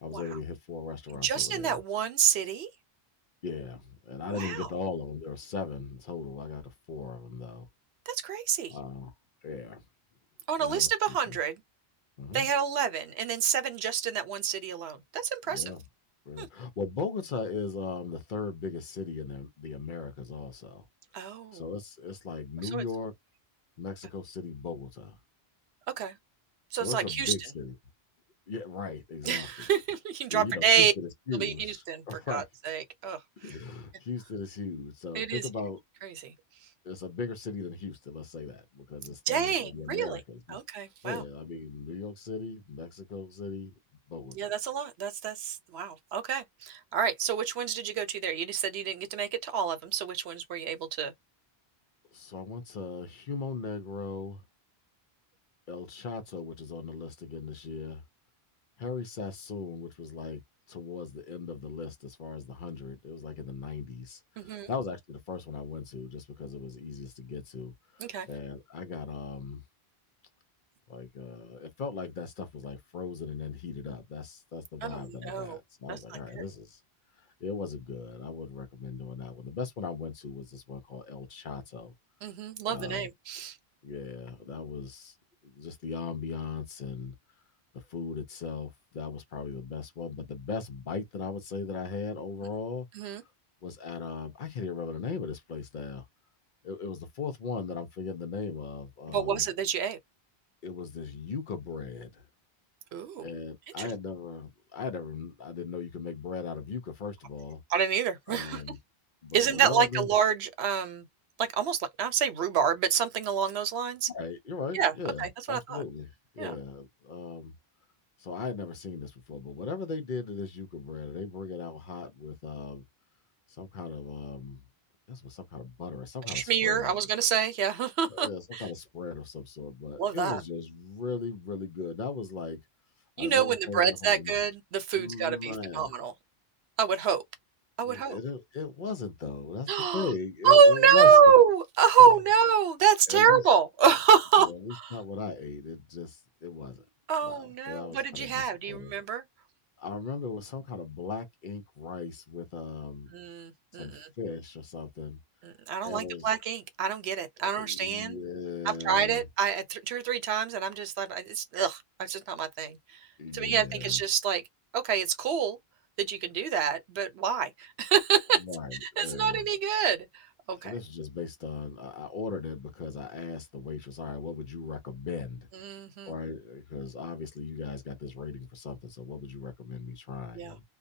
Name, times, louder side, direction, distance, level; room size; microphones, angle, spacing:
voice 1, 0.0-1.8 3.4-7.7 8.7-9.1 9.4-9.8 10.6-11.4 12.2-12.5 15.5-15.8 16.3-20.8 21.5-23.1 23.8-25.2 26.7-27.7 28.5-29.7 30.3-32.4 33.4-35.8 36.8-40.6 41.0-43.7 44.1-44.5 52.1-54.4 55.7-58.0 58.8-60.4 60.7-69.6 70.9-76.8 77.2-81.9 82.6-83.1 83.8-85.2 85.4-87.2 87.7-93.2 93.6-96.1 96.6-99.5 100.6-102.2 103.2-107.6 108.3-108.8 109.2-110.1 114.1-117.5 118.2-122.8 123.5-124.6 125.1-126.9 128.1-132.6 133.2-134.3 134.9-135.9 137.8-141.2 143.1-143.4 144.4-146.8 147.2-148.9 149.8-153.1 153.8-155.2 155.8-156.3 157.5-159.2 163.2-164.0 168.4-169.5 170.6-175.4 176.1-180.6, left 5 dB, 60° left, 0.7 m, -38 dB
voice 2, 1.1-2.7 4.3-4.7 8.1-8.8 10.5-11.6 12.3-15.6 16.4-16.5 21.1-21.6 22.7-22.8 26.0-26.2 26.7-27.3 29.2-30.9 31.4-33.2 35.1-35.4 36.0-36.3 39.1-40.2 40.5-41.2 44.3-51.1 64.4-64.7 68.0-68.3 74.8-75.6 75.9-76.0 76.3-76.4 82.2-83.5 93.0-93.2 99.1-100.0 102.9-103.3 103.8-103.9 107.7-108.6 109.3-111.0 111.4-114.1 114.7-114.9 115.2-115.8 116.4-116.5 126.3-128.6 130.0-130.4 133.2-136.1 136.8-137.2 137.8-138.2 139.7-140.1 140.4-145.0 147.1-149.2 153.1-154.1 155.4-158.2 158.6-163.0 163.3-164.4 164.7-165.6 166.0-168.4 168.8-170.7 175.6-176.1 180.4-180.5, right 7 dB, 85° right, 0.9 m, -26 dB
2.3 x 2.2 x 2.6 m
omnidirectional pair, 1.0 m